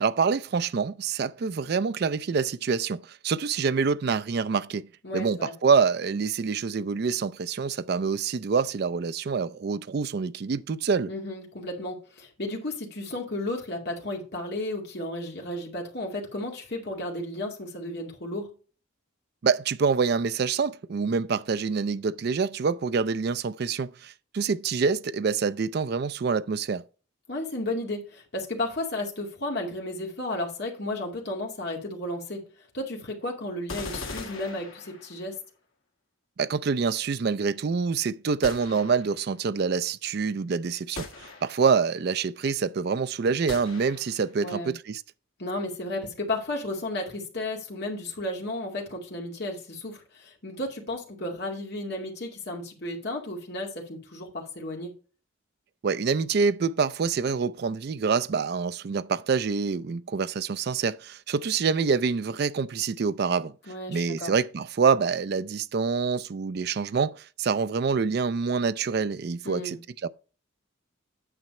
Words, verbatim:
Alors parler franchement, ça peut vraiment clarifier la situation, surtout si jamais l'autre n'a rien remarqué. Mais Ouais, bon, c'est vrai. parfois, euh, laisser les choses évoluer sans pression, ça permet aussi de voir si la relation, elle retrouve son équilibre toute seule. Mmh, complètement. Mais du coup, si tu sens que l'autre, il a pas trop envie de parler ou qu'il en réagit réagit pas trop, en fait, comment tu fais pour garder le lien sans que ça devienne trop lourd? Bah, tu peux envoyer un message simple ou même partager une anecdote légère, tu vois, pour garder le lien sans pression. Tous ces petits gestes, eh ben, ça détend vraiment souvent l'atmosphère. Ouais, c'est une bonne idée. Parce que parfois, ça reste froid malgré mes efforts, alors c'est vrai que moi, j'ai un peu tendance à arrêter de relancer. Toi, tu ferais quoi quand le lien, il s'use, même avec tous ces petits gestes? Bah, quand le lien s'use malgré tout, c'est totalement normal de ressentir de la lassitude ou de la déception. Parfois, euh, lâcher prise, ça peut vraiment soulager, hein, même si ça peut être un peu Ouais. triste. Non, mais c'est vrai, parce que parfois, je ressens de la tristesse ou même du soulagement, en fait, quand une amitié, elle s'essouffle. Mais toi, tu penses qu'on peut raviver une amitié qui s'est un petit peu éteinte ou au final, ça finit toujours par s'éloigner? Ouais, une amitié peut parfois, c'est vrai, reprendre vie grâce bah, à un souvenir partagé ou une conversation sincère, surtout si jamais il y avait une vraie complicité auparavant. Ouais, je suis Mais c'est d'accord. vrai que parfois, bah, la distance ou les changements, ça rend vraiment le lien moins naturel et il faut Mmh. accepter que la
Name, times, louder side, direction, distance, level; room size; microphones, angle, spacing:
voice 1, 0.0-11.1 19.4-26.8 36.4-41.1 41.4-45.0 55.8-63.5 63.9-69.8 70.0-70.1, right 5 dB, 50° right, 0.4 m, -26 dB
voice 2, 5.0-5.5 11.1-18.5 27.3-32.5 32.7-35.4 44.4-44.7 45.4-54.9 63.7-64.3 69.4-69.8, left 1 dB, 55° left, 2.2 m, -33 dB
sound 1, 33.7-35.3 38.4-39.3 41.0-41.9 43.5-44.3, left 3 dB, 80° left, 1.8 m, -40 dB
9.1 x 5.8 x 4.2 m
head